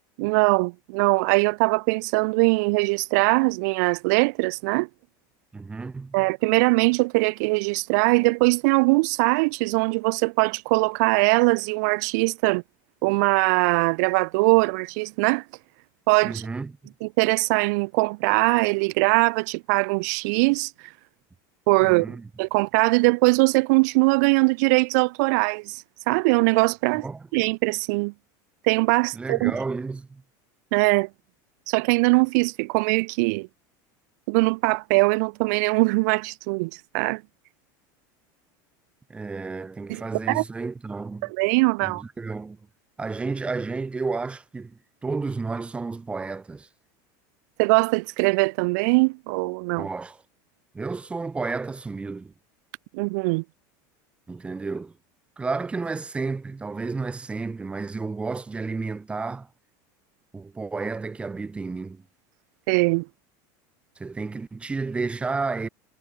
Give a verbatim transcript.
Não, não. Aí eu estava pensando em registrar as minhas letras, né? Uhum. É, primeiramente eu teria que registrar e depois tem alguns sites onde você pode colocar elas e um artista, uma gravadora, um artista, né? Pode se Uhum. interessar em comprar, ele grava, te paga um X por Uhum. ter comprado e depois você continua ganhando direitos autorais, sabe? É um negócio para Ó, sempre, assim. Tenho que bastante, legal isso. né? Só que ainda não fiz, ficou meio que tudo no papel e não tomei nenhuma atitude, sabe? É, tem que Isso fazer é isso aí então. também ou não? Muito legal. A gente, a gente, eu acho que todos nós somos poetas. Você gosta de escrever também ou não? Gosto. Eu sou um poeta assumido, Uhum, entendeu? Claro que não é sempre, talvez não é sempre, mas eu gosto de alimentar o poeta que habita em mim. sei. Você tem que te deixar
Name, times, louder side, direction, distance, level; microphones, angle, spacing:
voice 1, 0.2-4.9 6.1-12.6 13.0-15.4 16.1-16.4 17.0-20.7 21.7-27.0 27.3-28.1 28.6-29.5 30.7-31.1 31.7-33.5 34.3-37.2 39.9-40.0 40.3-40.4 41.2-42.0 47.6-49.9 52.9-53.4 62.7-63.1, right 28 dB, 65° right, 1.3 m, -21 dB
voice 2, 5.5-6.2 16.2-16.7 21.8-22.2 26.9-27.3 29.1-30.2 39.1-41.3 41.8-42.6 43.0-46.7 49.8-50.2 50.7-52.3 54.3-54.9 55.4-59.5 60.3-62.0 64.0-65.7, right 4 dB, 10° right, 3.8 m, -31 dB
supercardioid pair, 155°, 10 cm